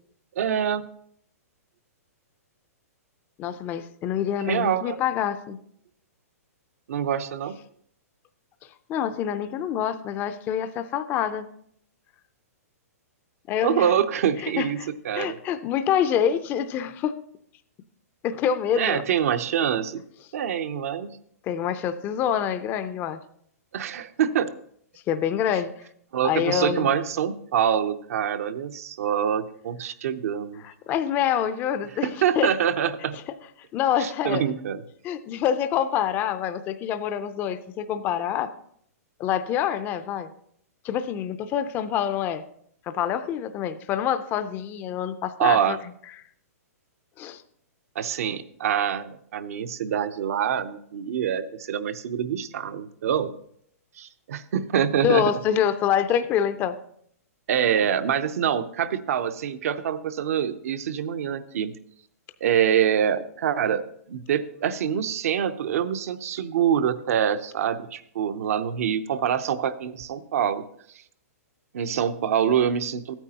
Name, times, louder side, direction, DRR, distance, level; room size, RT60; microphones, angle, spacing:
voice 1, 0.4-0.8 4.5-5.0 6.9-7.5 13.6-14.8 15.0-15.4 18.8-20.0 20.3-21.1 23.7-24.5 26.1-30.6 32.0-33.2 34.0-34.8 45.4-45.8 48.0-53.3 54.0-55.3 57.5-61.7 62.4-70.6 71.7-73.2, right 9 dB, 65° right, 11 dB, 0.7 m, -25 dB
voice 2, 3.4-5.6 8.9-11.5 13.5-13.9 14.4-14.9 15.1-17.1 18.2-19.0 21.4-23.2 25.1-25.7 26.2-26.9 30.6-32.1 32.4-32.5 33.7-34.4 35.0-38.5 39.2-40.3 40.8-42.4 42.9-45.8 47.2-47.4 55.0-56.7, left 9 dB, 25° left, 11 dB, 0.4 m, -26 dB
14.0 x 9.0 x 2.8 m, 0.68 s
hypercardioid pair, 145°, 9 cm